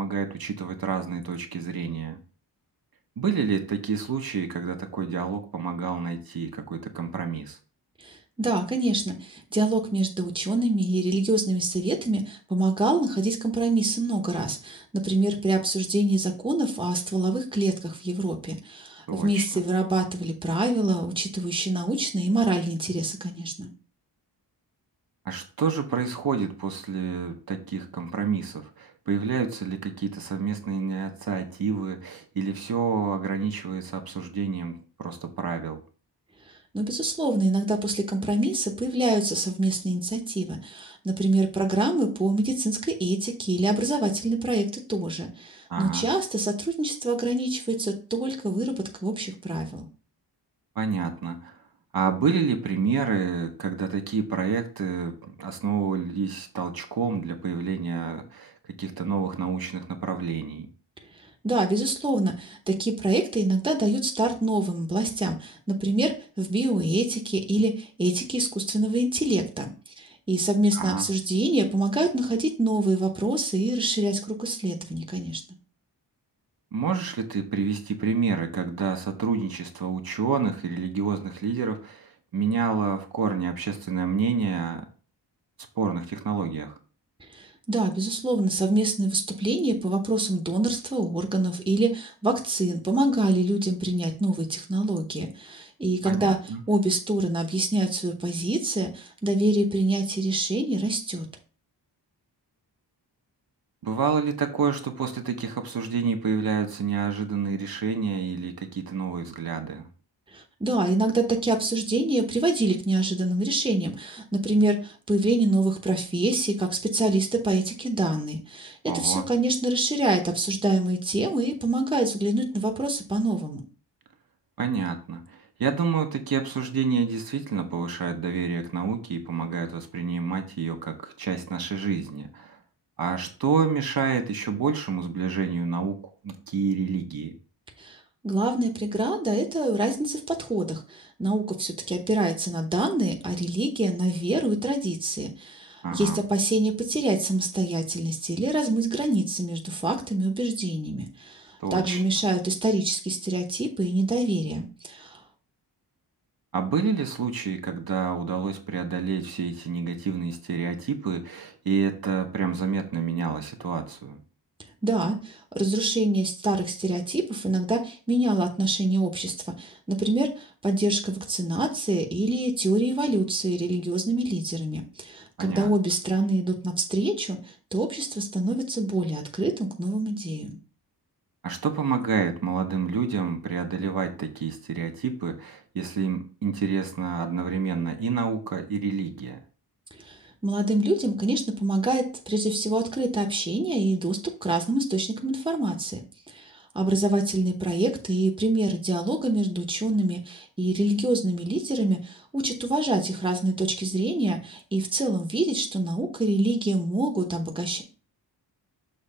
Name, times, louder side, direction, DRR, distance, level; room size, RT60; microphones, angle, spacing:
voice 1, 0.0-2.2 3.2-7.6 19.1-19.5 25.2-35.8 45.7-46.0 50.8-51.6 51.9-58.5 58.8-60.7 70.7-71.1 76.7-84.8 85.8-86.8 96.0-96.6 103.8-109.9 118.9-119.3 124.6-132.6 133.0-136.0 136.2-137.3 145.8-146.2 151.6-152.0 156.5-164.2 175.4-175.7 181.4-189.4, right 6 dB, 55° right, 4 dB, 0.9 m, -28 dB
voice 2, 8.0-23.7 36.7-49.9 61.4-69.7 70.0-75.4 87.3-96.4 96.7-101.3 110.3-123.6 137.8-138.0 138.2-155.2 164.8-180.6 190.0-190.2 190.4-196.0 196.3-207.8, right 2 dB, 10° right, 3 dB, 0.9 m, -26 dB
6.7 x 3.1 x 5.5 m, 0.37 s
wide cardioid pair, 155°, 42 cm